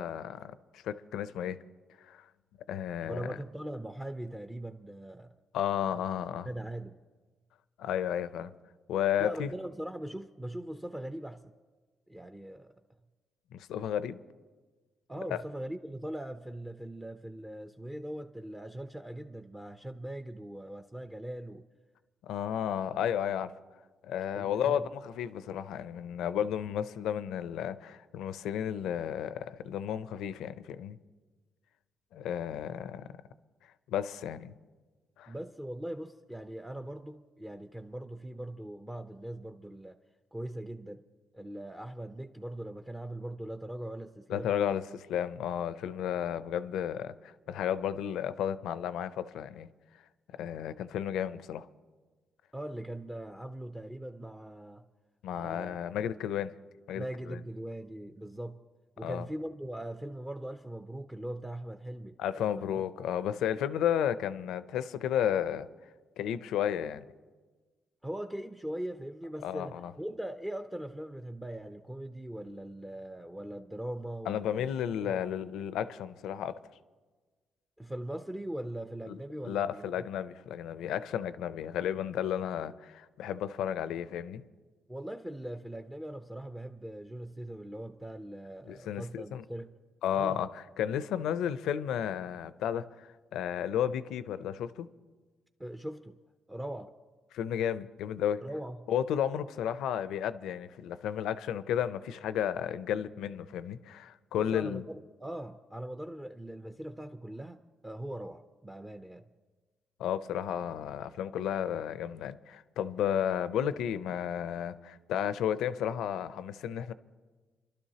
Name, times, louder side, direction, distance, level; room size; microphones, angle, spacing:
voice 1, 0.0-1.6 2.0-2.3 2.7-3.4 5.5-6.5 7.8-8.5 8.9-9.5 13.5-14.2 22.2-23.5 24.0-31.0 32.1-33.1 33.9-34.6 35.2-35.3 44.3-44.8 45.1-49.7 50.4-51.7 55.2-56.5 56.9-57.4 59.0-59.3 62.2-65.7 66.2-67.0 69.4-69.9 74.3-76.5 79.1-79.2 79.4-84.4 88.7-89.4 90.0-90.5 90.8-94.9 97.3-98.4 98.9-104.8 110.0-116.9, left 9 dB, 85° left, 0.5 m, -33 dB
voice 2, 3.1-5.4 5.9-6.0 6.5-7.0 9.2-11.5 12.1-12.7 15.1-21.7 24.3-24.9 35.3-40.0 40.3-41.0 41.3-44.8 52.5-54.9 55.4-55.8 56.9-58.6 59.0-62.7 68.0-74.7 75.0-75.3 77.8-79.8 84.9-89.8 90.1-90.5 91.1-91.3 95.6-96.2 96.5-96.9 98.4-98.9 104.3-109.3, right 1 dB, 10° right, 0.5 m, -41 dB
28.0 x 12.0 x 2.8 m
cardioid pair, 90°, 0 cm